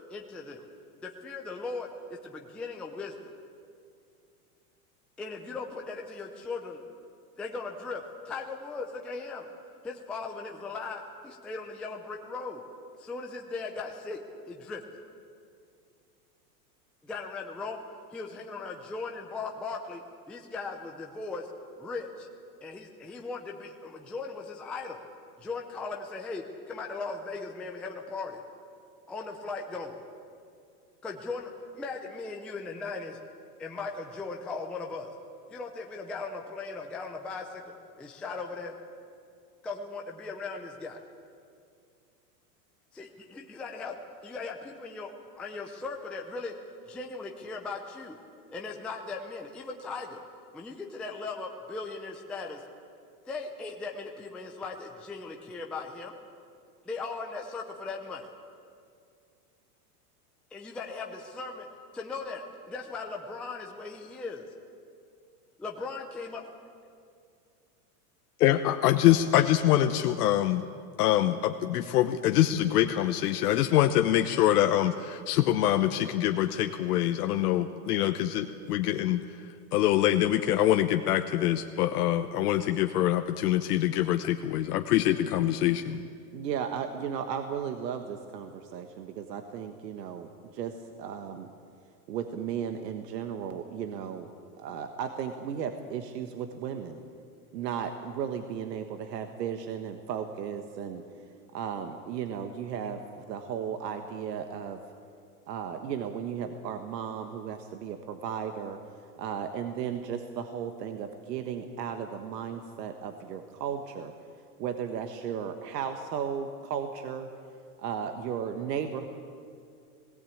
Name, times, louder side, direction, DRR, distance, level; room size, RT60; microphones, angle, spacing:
voice 1, 0.1-0.6 1.0-3.1 5.2-6.8 7.4-9.5 9.8-12.6 13.0-14.2 14.5-14.8 17.0-17.8 18.1-21.5 21.8-22.3 22.6-25.0 25.4-28.4 29.1-30.0 31.0-33.2 33.6-35.1 35.5-38.7 39.6-41.0 42.9-44.0 44.2-46.5 46.9-48.2 48.5-50.2 50.5-52.6 53.3-56.2 56.8-58.3 60.5-61.7 61.9-64.5 65.6-66.4, left 4 dB, ahead, 1 dB, 0.4 m, -38 dB
voice 2, 68.4-70.6 71.0-79.2 79.7-86.0, left 12 dB, 70° left, 6 dB, 1.0 m, -25 dB
voice 3, 86.3-91.5 92.1-94.3 94.6-97.0 97.5-101.0 101.5-104.8 105.5-108.8 109.2-114.1 114.6-117.3 117.8-119.1, right 8 dB, 80° right, 6 dB, 1.5 m, -35 dB
18.0 x 17.5 x 8.7 m, 2.3 s
supercardioid pair, 155°, 48 cm